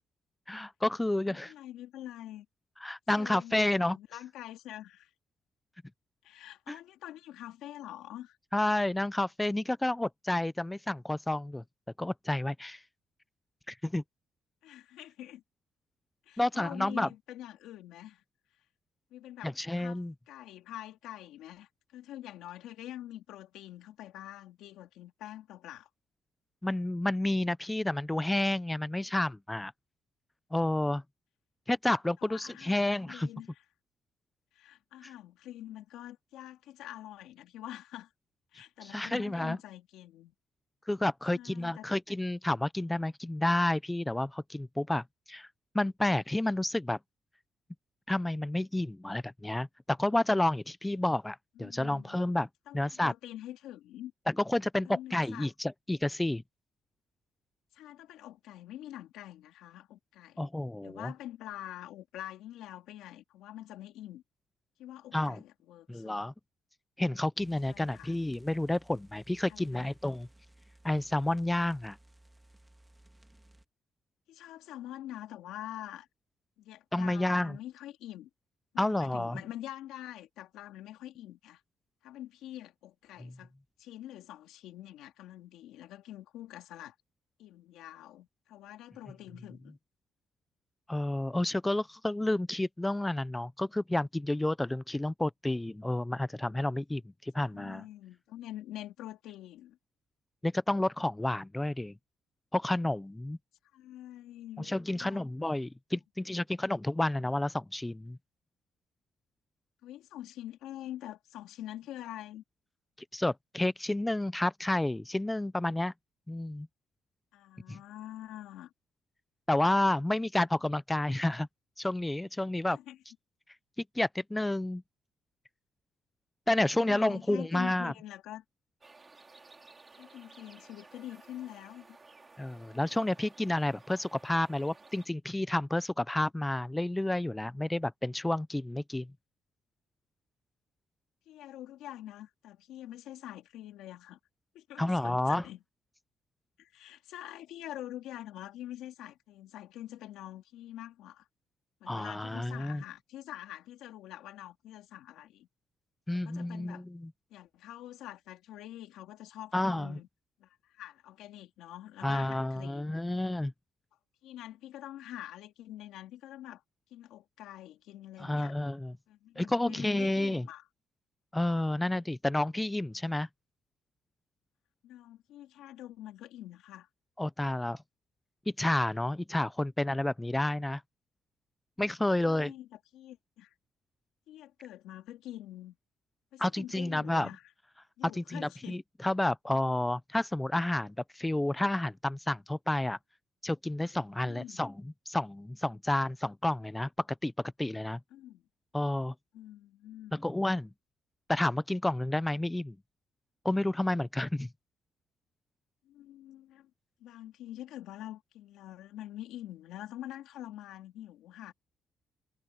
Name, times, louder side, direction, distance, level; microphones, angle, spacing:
voice 1, 0.5-1.5 2.8-4.0 6.7-6.8 8.5-11.6 12.0-12.8 13.7-14.0 16.4-17.1 19.4-20.1 26.6-29.7 30.5-31.0 31.7-33.3 35.0-35.1 38.8-39.6 40.9-45.5 45.7-47.0 48.1-52.5 52.7-53.1 54.3-56.4 60.4-61.1 65.1-65.4 65.9-66.3 67.0-70.3 70.8-72.0 76.9-77.6 78.8-79.4 83.2-83.3 90.9-97.8 100.4-101.9 102.5-103.4 104.6-108.2 113.1-115.9 116.3-116.7 117.7-117.8 119.5-121.5 121.8-122.8 124.0-124.8 126.5-127.9 132.4-139.1 144.8-145.4 151.9-152.8 156.1-157.1 159.5-160.0 162.0-163.5 168.2-168.9 169.4-170.5 171.3-173.3 177.2-177.8 178.6-180.8 181.8-182.5 186.4-187.3 188.1-193.0 193.4-194.7 195.1-196.9 197.2-198.0 198.7-199.1 200.1-200.7 201.3-202.8 203.4-204.5, left 1 dB, 10° left, 0.5 m, -30 dB
voice 2, 1.3-2.5 3.2-5.1 6.2-8.4 14.6-15.4 16.3-18.2 19.1-25.9 32.2-33.6 34.5-38.1 38.5-40.3 41.3-41.9 51.6-52.2 52.7-54.1 54.8-55.5 57.7-60.5 60.8-64.2 64.8-66.2 67.6-68.1 69.5-69.9 74.3-76.1 76.6-78.3 78.7-81.6 82.0-83.5 83.8-86.9 87.4-89.8 97.5-99.8 103.7-105.2 109.8-112.4 117.3-118.7 122.7-123.0 126.5-128.4 129.9-132.0 141.3-144.2 144.5-145.6 146.6-151.3 151.8-155.5 156.1-156.8 157.3-160.1 160.4-162.9 164.2-166.6 166.9-168.5 169.1-170.6 174.8-176.9 182.1-183.5 184.3-185.8 186.3-187.4 188.0-188.8 194.2-194.6 198.1-198.4 199.3-200.2 205.8-206.7 207.0-211.5, left 13 dB, 90° left, 3.1 m, -46 dB
sound 1, 67.4-73.7, right 1 dB, 10° right, 1.9 m, -60 dB
sound 2, 128.8-135.1, right 3 dB, 25° right, 4.8 m, -56 dB
cardioid pair, 90°, 0 cm